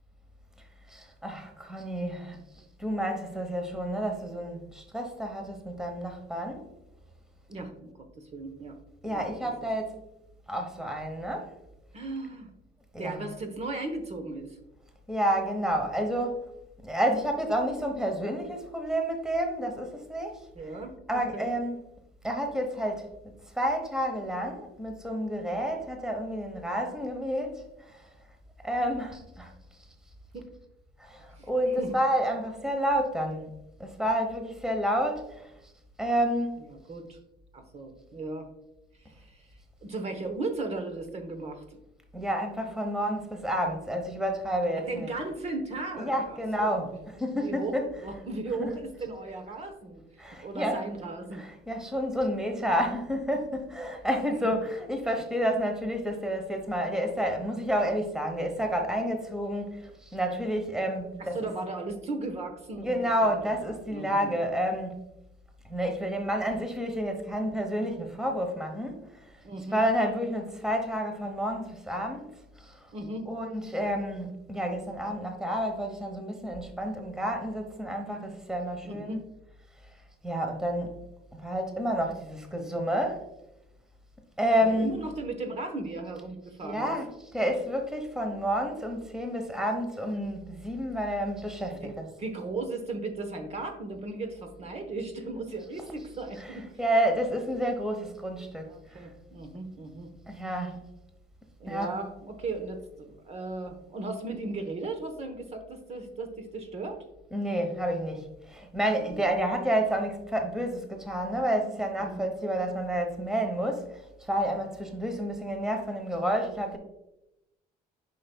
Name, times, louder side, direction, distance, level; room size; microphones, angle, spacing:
voice 1, 0.9-2.4 2.8-6.7 9.0-10.0 10.5-11.5 12.9-13.2 15.1-16.4 16.8-20.4 21.1-21.8 22.2-23.1 23.5-27.6 28.6-29.5 31.0-33.5 33.8-35.3 36.0-36.6 42.1-45.1 46.0-46.9 47.2-47.9 48.6-48.7 50.2-50.9 51.3-61.5 62.8-65.0 65.7-69.1 69.7-72.3 72.6-72.8 73.3-79.2 80.2-80.9 81.3-83.3 84.4-84.9 86.6-92.1 96.8-98.7 100.3-100.8 101.7-101.9 107.3-113.9 114.3-116.8, equal, 5° right, 1.0 m, -30 dB
voice 2, 7.5-7.9 8.2-8.8 9.1-9.5 11.9-12.5 13.0-14.6 20.5-21.5 30.3-30.4 31.4-31.5 31.8-32.0 36.7-37.2 37.5-38.5 39.0-39.5 39.8-41.8 44.9-46.7 47.4-50.0 50.4-51.4 54.4-54.6 61.2-64.3 69.4-69.8 72.9-73.3 78.8-79.2 84.6-87.0 91.7-91.9 92.2-96.7 98.6-100.1 101.6-107.0 109.0-109.2 111.9-112.2, right 3 dB, 40° right, 1.0 m, -36 dB
8.4 x 5.6 x 2.3 m
cardioid pair, 110°, 17 cm